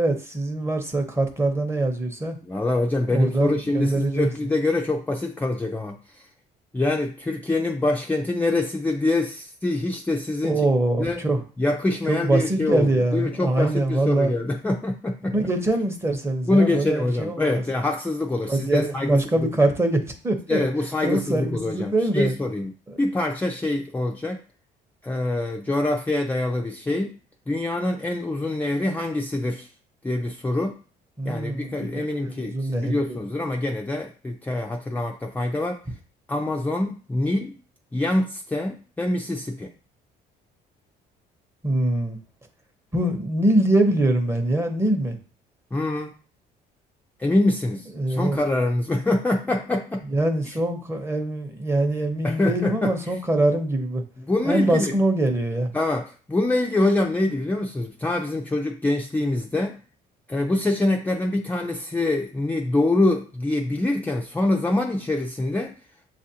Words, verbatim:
Evet, sizin varsa kartlarda ne yazıyorsa Vallahi hocam benim soru oradan şimdi siz göndereceksiniz. Köklü'de göre çok basit kalacak ama. Yani Türkiye'nin başkenti neresidir diye si- hiç de sizin Oo, çiftliğe çok çok yakışmayan bir basit şey geldi oldu. Değil mi? ya. Çok basit Aynen bir soru valla. geldi. Bunu geçelim isterseniz Bunu ya. geçelim Böyle bir şey hocam. Evet, olmaz. yani haksızlık olur. Hadi Sizde diğer başka bir saygısızlık. karta geçelim. Evet, bu Yok, saygısızlık olur saygısızlık hocam. değil Şeyi de. sorayım. Bir parça şey olacak. Ee, coğrafyaya dayalı bir şey. Dünyanın en uzun nehri hangisidir diye bir soru. Yani bir, Hmm, eminim dünyanın ki uzun siz nehri. biliyorsunuzdur ama gene de te- hatırlamakta fayda var. Amazon, Nil, Yangtze ve Mississippi. Hmm. Bu Nil diye biliyorum ben ya. Nil mi? Hmm, emin misiniz? Son Ee, kararınız mı? yani son ka- em- yani emin değilim ama son kararım gibi bu. Bununla En baskın ilgili. o geliyor ya. Tamam. Bununla ilgili hocam neydi biliyor musunuz? Ta bizim çocuk gençliğimizde e, bu seçeneklerden bir tanesini doğru diyebilirken sonra zaman içerisinde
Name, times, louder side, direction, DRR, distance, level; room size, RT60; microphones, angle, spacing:
voice 1, 0.0-2.4 3.1-4.3 10.4-11.4 12.1-14.3 15.3-17.5 18.5-20.0 20.2-20.6 21.0-22.3 22.9-23.0 31.2-33.2 41.6-42.2 42.9-45.2 48.0-48.4 50.1-54.0 54.4-55.7, right 2 dB, 15° right, 5 dB, 0.8 m, -23 dB
voice 2, 2.4-6.3 6.7-10.6 11.0-11.2 11.6-15.3 16.5-19.5 20.5-22.7 23.0-24.4 25.0-27.1 27.5-29.7 30.0-30.7 31.2-35.8 36.3-37.5 37.9-39.7 45.7-46.1 47.2-50.0 50.5-50.6 52.2-53.2 54.2-54.9 55.7-59.8 60.3-65.7, left 2 dB, 10° left, 1 dB, 0.4 m, -25 dB
7.1 x 2.5 x 2.8 m, 0.38 s
cardioid pair, 110°, 17 cm